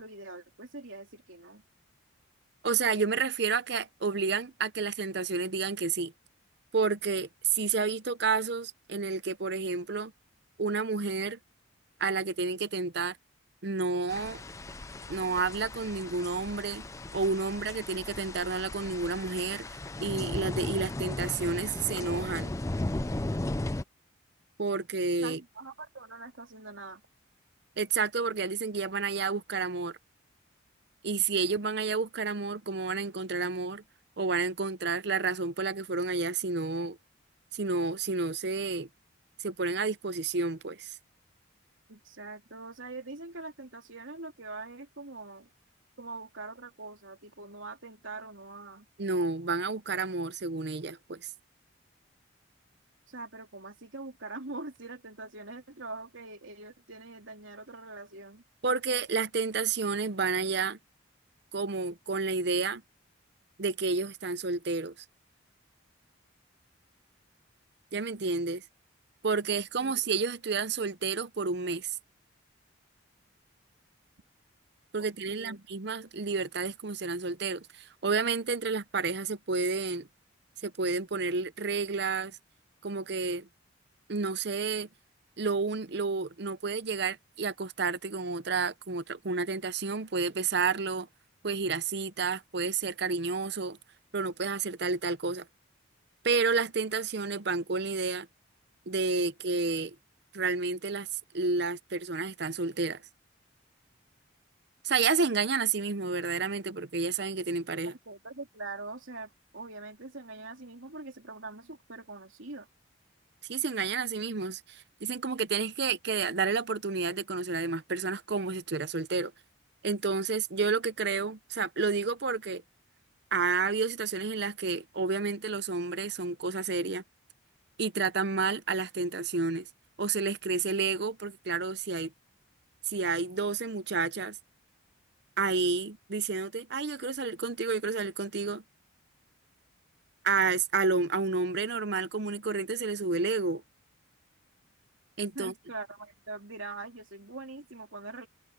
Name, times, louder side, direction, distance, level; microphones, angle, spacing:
voice 1, 0.0-1.6 25.2-27.0 41.9-45.5 46.0-48.9 53.1-58.4 69.5-69.9 75.0-75.6 107.9-112.7 145.4-148.3, right 3 dB, 80° right, 3.4 m, -43 dB
voice 2, 2.6-6.1 6.7-10.1 10.6-11.4 12.0-13.2 13.6-14.4 15.1-16.8 17.1-19.7 20.0-22.5 24.6-25.4 27.8-29.9 31.0-33.8 34.2-37.0 37.5-38.9 39.4-40.9 49.0-51.2 58.6-60.8 61.5-62.8 63.6-64.9 67.9-68.6 69.2-71.9 74.9-80.1 80.6-82.4 82.8-83.5 84.1-84.9 85.4-91.1 91.4-93.8 94.1-95.4 96.2-98.3 98.9-100.0 100.3-101.1 101.3-103.0 104.8-107.9 113.5-119.3 119.8-122.6 123.3-127.0 127.8-129.7 130.0-132.1 132.9-134.4 135.4-138.6 140.2-143.6 145.2-145.5, right 4 dB, 55° right, 0.7 m, -30 dB
sound 1, 14.1-23.8, left 1 dB, 15° left, 0.5 m, -36 dB
head